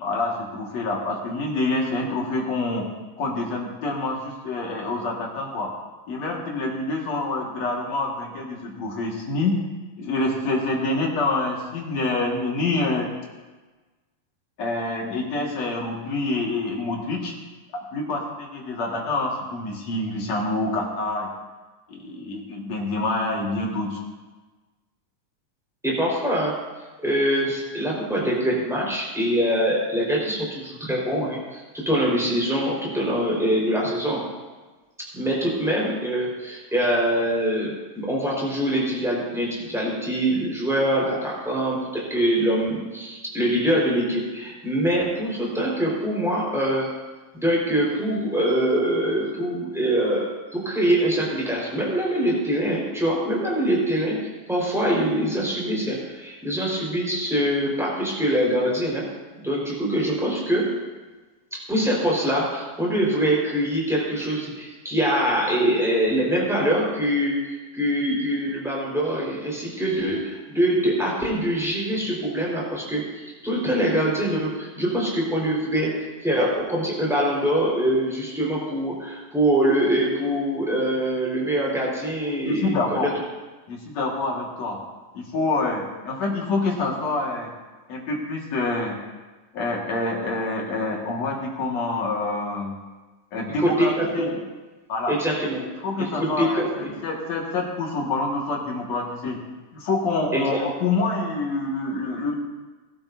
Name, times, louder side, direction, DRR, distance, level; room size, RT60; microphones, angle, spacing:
voice 1, 0.0-2.9 3.2-5.7 6.1-9.6 10.0-13.1 14.6-17.3 17.9-21.3 21.9-24.0 82.4-83.1 83.7-84.8 85.1-87.5 87.9-89.0 89.5-92.7 93.3-94.3 94.9-95.1 95.8-99.4 99.7-102.4, left 2 dB, 55° left, -2 dB, 3.0 m, -26 dB
voice 2, 25.8-26.6 27.0-34.2 35.1-46.9 47.3-50.2 50.5-54.2 54.5-59.1 59.3-60.7 61.5-83.1 93.6-94.3 95.1-95.6 96.0-97.0 100.3-100.6, right 1 dB, ahead, -4 dB, 4.5 m, -24 dB
21.0 x 12.0 x 2.8 m, 1.3 s
omnidirectional pair, 4.0 m